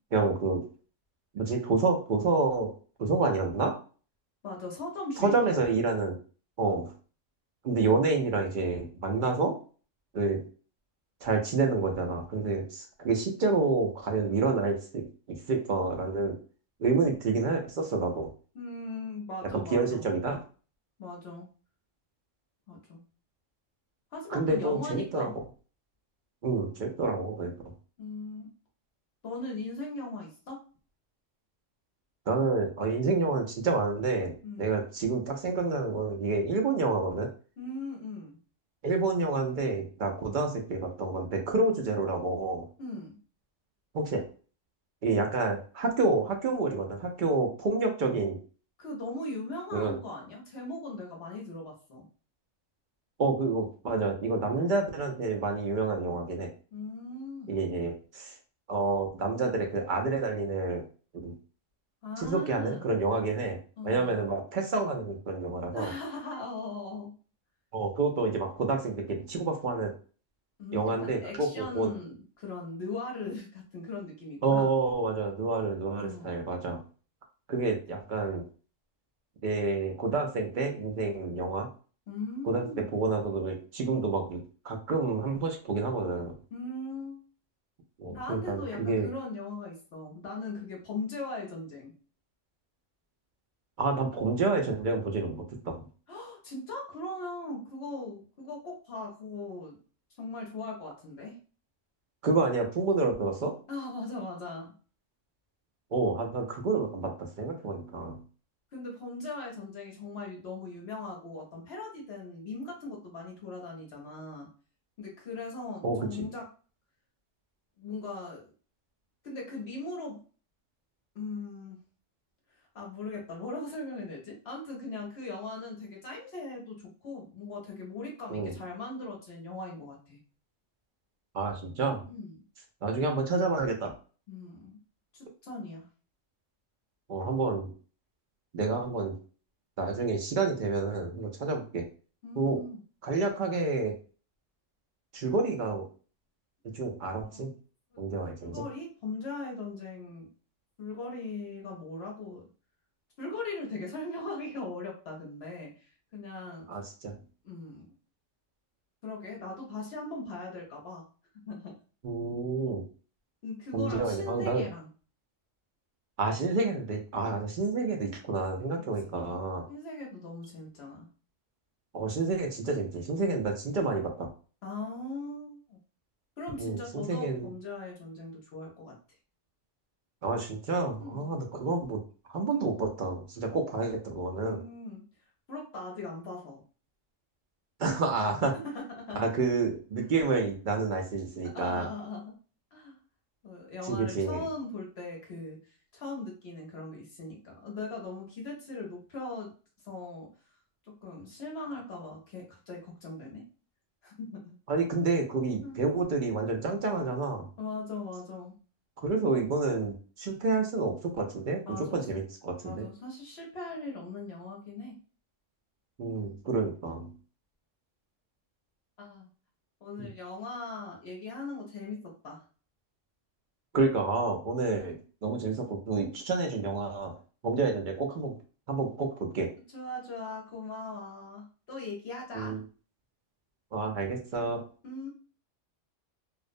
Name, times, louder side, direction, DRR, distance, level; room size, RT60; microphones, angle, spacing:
voice 1, 0.1-0.7 1.3-2.7 3.0-3.7 5.2-6.2 6.6-6.9 7.6-9.6 10.1-10.4 11.2-16.4 16.8-18.3 19.5-20.4 24.3-25.4 26.4-27.5 32.3-37.3 38.8-42.7 43.9-44.2 45.0-48.4 49.7-50.0 53.2-56.5 57.5-58.4 58.7-60.8 61.2-61.3 62.2-63.6 63.8-65.9 67.7-69.9 70.7-71.9 74.4-76.8 77.5-78.4 79.4-81.7 82.4-86.3 88.0-89.1 93.8-95.8 102.2-103.5 105.9-108.2 115.8-116.3 128.3-128.6 131.3-132.0 132.8-133.9 137.1-137.7 138.5-139.1 139.8-141.8 142.4-142.6 143.0-144.0 145.1-145.9 146.7-147.5 148.0-148.6 156.7-157.2 162.0-162.8 163.7-164.6 166.2-169.7 171.9-174.3 176.6-177.5 180.2-182.0 182.3-184.6 187.8-188.5 189.2-191.9 193.8-194.4 204.7-207.5 209.0-212.8 216.0-217.1 220.0-220.1 223.7-225.0 225.2-227.1 227.4-228.3 228.7-229.5 232.3-232.6 233.7-234.6, right 3 dB, 65° right, 3 dB, 0.5 m, -29 dB
voice 2, 4.4-5.6 18.5-20.0 21.0-21.5 22.7-23.0 24.1-25.3 28.0-28.5 29.2-30.6 34.4-34.8 37.6-38.4 42.8-43.2 48.8-52.1 56.7-57.6 62.0-62.9 63.8-64.2 65.7-67.1 70.6-74.7 76.0-76.4 82.1-82.9 86.5-87.2 88.1-91.9 96.1-99.8 100.2-101.4 103.7-104.7 108.7-114.5 115.0-116.5 117.8-118.4 119.2-120.2 121.1-121.8 122.7-130.2 132.1-132.4 134.3-134.8 135.1-135.9 142.2-142.8 148.4-150.3 150.8-152.5 153.2-156.7 157.4-157.9 159.0-161.1 161.5-161.8 163.4-164.9 169.0-169.2 169.7-171.1 174.6-175.8 176.4-179.0 181.0-181.3 184.4-185.0 185.5-186.6 188.5-189.2 191.5-192.3 192.7-193.0 193.4-195.7 195.9-199.5 199.8-200.3 200.9-203.4 204.0-204.6 205.6-205.8 207.6-208.6 211.7-212.0 212.6-215.0 216.2-216.4 219.0-219.3 219.8-222.4 224.7-225.0 229.7-232.6 234.8-235.1, left 2 dB, 60° left, -1 dB, 0.9 m, -39 dB
2.4 x 2.0 x 2.5 m, 0.37 s
omnidirectional pair, 1.3 m